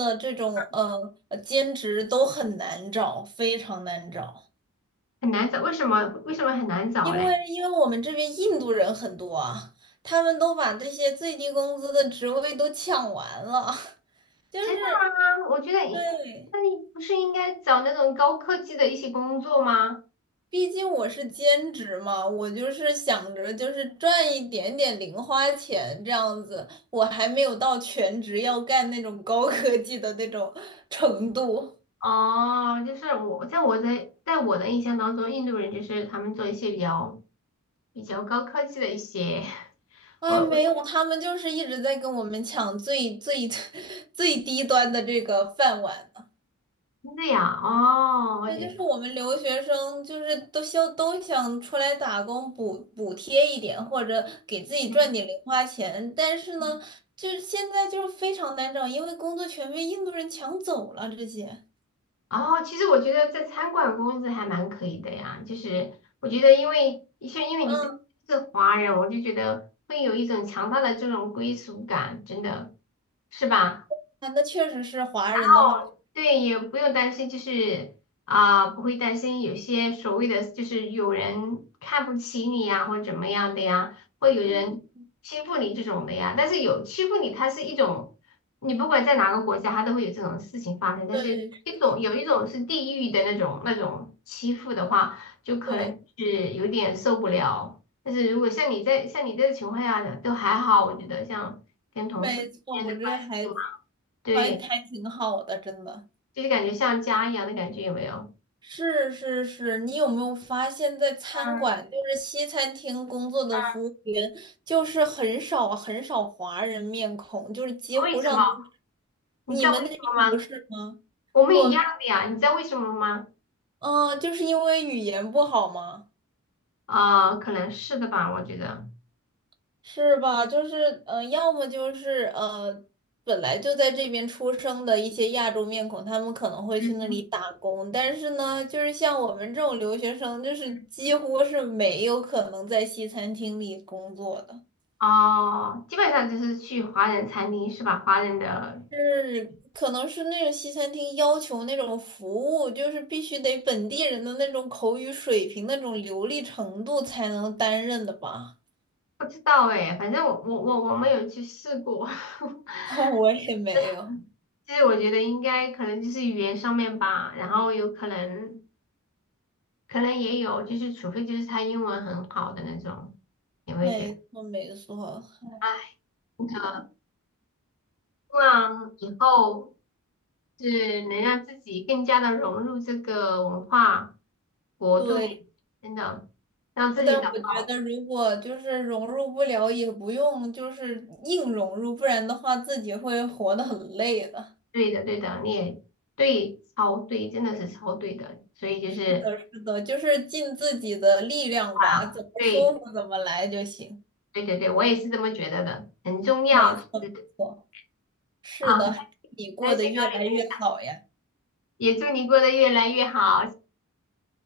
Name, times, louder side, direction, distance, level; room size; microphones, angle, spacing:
voice 1, 0.0-4.3 7.0-9.7 10.0-13.9 14.5-15.0 15.9-16.5 20.5-31.7 40.2-46.2 48.5-61.6 67.7-67.9 74.2-75.8 84.5-84.6 91.1-91.5 95.7-95.9 102.2-103.5 104.3-106.0 108.6-118.5 119.5-119.9 120.2-121.0 121.5-121.8 123.8-126.0 129.8-132.8 133.3-144.6 148.9-158.5 162.9-164.1 173.8-175.6 185.0-185.3 187.0-194.5 199.2-202.1 202.4-203.9 206.5-206.7 207.4-207.5 208.4-209.0 209.4-211.0, right 2 dB, 20° right, 0.5 m, -27 dB
voice 2, 5.2-7.3 14.6-16.0 16.5-20.0 32.0-37.2 38.0-39.7 40.3-40.6 47.0-48.7 54.8-55.0 62.3-65.9 66.2-67.9 68.3-69.6 69.9-72.7 73.3-73.8 75.3-75.9 76.2-77.9 78.3-84.0 84.2-84.8 85.2-88.1 88.6-91.4 91.7-95.9 96.2-97.7 98.1-101.6 102.0-102.4 102.7-103.8 104.2-104.6 106.4-108.3 111.3-111.7 113.5-113.7 117.9-118.5 119.5-120.4 121.3-123.2 126.9-128.9 136.8-137.2 140.7-140.8 145.0-148.8 159.2-163.1 163.7-164.2 164.7-168.6 169.9-173.1 173.7-174.1 175.6-175.9 176.4-176.8 178.3-179.7 180.6-184.1 184.8-185.3 185.8-186.2 186.8-187.6 194.7-195.8 196.2-199.2 201.8-202.1 202.4-202.6 204.3-206.8 208.6-208.8 209.6-210.6 211.8-213.5, left 5 dB, 70° left, 0.8 m, -25 dB
3.4 x 2.8 x 4.1 m
head